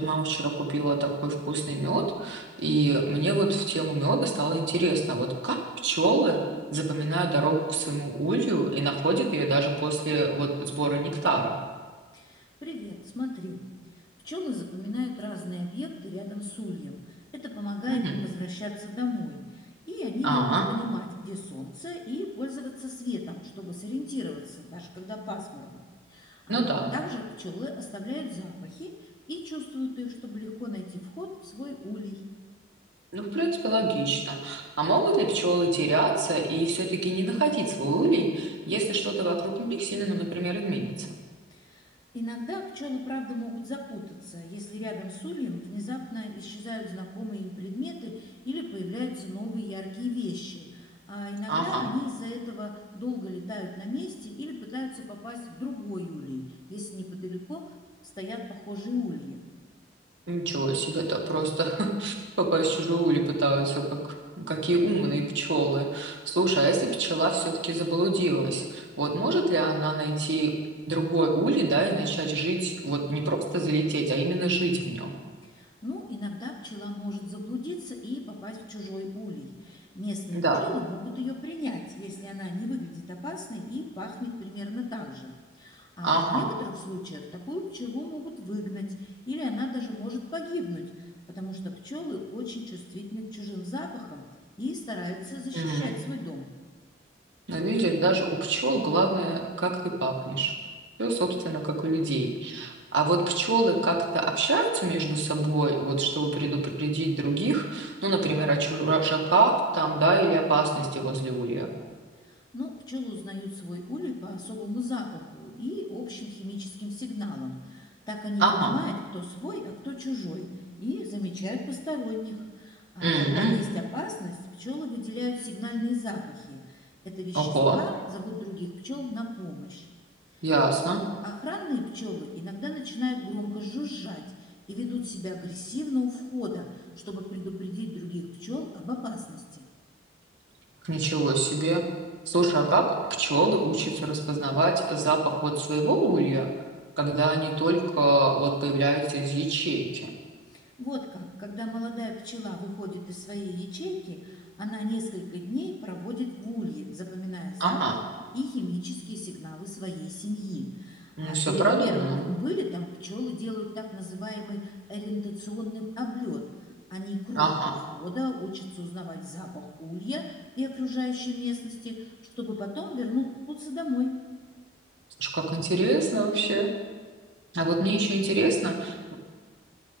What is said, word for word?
Мама вчера купила такой вкусный мед, и мне вот в тему меда стало интересно, вот как пчелы запоминают дорогу к своему улью и находят ее даже после вот сбора нектара. Привет, смотри. Пчелы запоминают разные объекты рядом с ульем. Это помогает им возвращаться домой. И они ага. могут понимать, где солнце, и пользоваться светом, чтобы сориентироваться, даже когда пасмурно. Ну а да. Также пчелы оставляют запахи и чувствуют их, чтобы легко найти вход в свой улей. Ну, в принципе, логично. А могут ли пчелы теряться и все-таки не находить свой улей, если что-то вокруг них сильно, например, изменится? Иногда пчелы, правда, могут запутаться, если рядом с ульем внезапно исчезают знакомые им предметы или появляются новые яркие вещи. А иногда ага. они из-за этого долго летают на месте или пытаются попасть в другой улей, если неподалеку стоят похожие ульи. Ничего себе, да просто попасть в чужой улей пытаются, как, какие умные пчелы. Слушай, а если пчела все-таки заблудилась, вот может ли она найти другой улей, да, и начать жить, вот не просто залететь, а именно жить в нем? Ну, иногда пчела может заблудиться и попасть в чужой улей. Местные да. пчелы могут ее принять, если она не выглядит опасной и пахнет примерно так же. А ага. в некоторых случаях такую пчелу могут выгнать, или она даже может погибнуть, потому что пчелы очень чувствительны к чужим запахам и стараются защищать mm. свой дом. Но видишь, даже у пчел главное, как ты пахнешь. Все, собственно, как у людей. А вот пчелы как-то общаются между собой, вот чтобы предупредить других, ну, например, о чужаках там, да, или опасности возле улья. Ну, пчелы узнают свой улей по особому запаху и общим химическим сигналам. Так они ага. понимают, кто свой, а кто чужой, и замечают посторонних. А когда mm-hmm. есть опасность, пчелы выделяют сигнальные запахи. Это вещества зовут других пчел на помощь. Ясно. Охранные пчелы иногда начинают громко жужжать и ведут себя агрессивно у входа, чтобы предупредить других пчел об опасности. Ничего себе. Слушай, а как пчелы учатся распознавать запах вот своего улья, когда они только вот появляются из ячейки? Вот как. Когда молодая пчела выходит из своей ячейки, она несколько дней проводит в улье, запоминая запах ага. и химические сигналы своей семьи. Ну, а все правильно. Вылетом пчелы делают так называемый ориентационный облет. Они кругом ага. входа учатся узнавать запах улья и окружающей местности, чтобы потом вернуться домой. Слушай, как интересно вообще. А вот мне еще интересно,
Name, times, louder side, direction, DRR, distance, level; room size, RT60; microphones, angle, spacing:
voice 1, 0.0-6.4 6.7-11.6 17.9-18.2 20.2-20.7 26.5-26.9 33.1-41.1 51.5-51.9 60.3-70.5 70.9-75.1 80.3-80.6 86.0-86.5 95.5-95.9 97.5-100.5 101.0-111.7 118.4-118.7 123.0-123.6 127.3-127.8 130.4-131.0 140.8-141.8 142.3-142.9 143.2-146.5 147.0-150.1 157.6-158.0 161.2-162.3 167.4-167.7 175.2-176.7 177.5-179.1, right 2 dB, 85° right, 2 dB, 1.5 m, -25 dB
voice 2, 12.1-13.6 14.2-17.2 17.4-19.4 19.9-25.8 26.1-28.9 29.3-32.2 41.7-41.8 42.1-56.4 56.7-57.6 58.2-59.4 75.5-90.8 91.3-94.2 94.6-96.5 112.5-120.5 120.8-129.9 131.2-136.7 137.1-139.6 150.5-158.0 158.3-166.4 166.9-167.6 167.9-172.1 172.4-174.1, left 2 dB, 25° left, 1 dB, 1.1 m, -35 dB
11.5 x 10.0 x 5.2 m, 1.5 s
head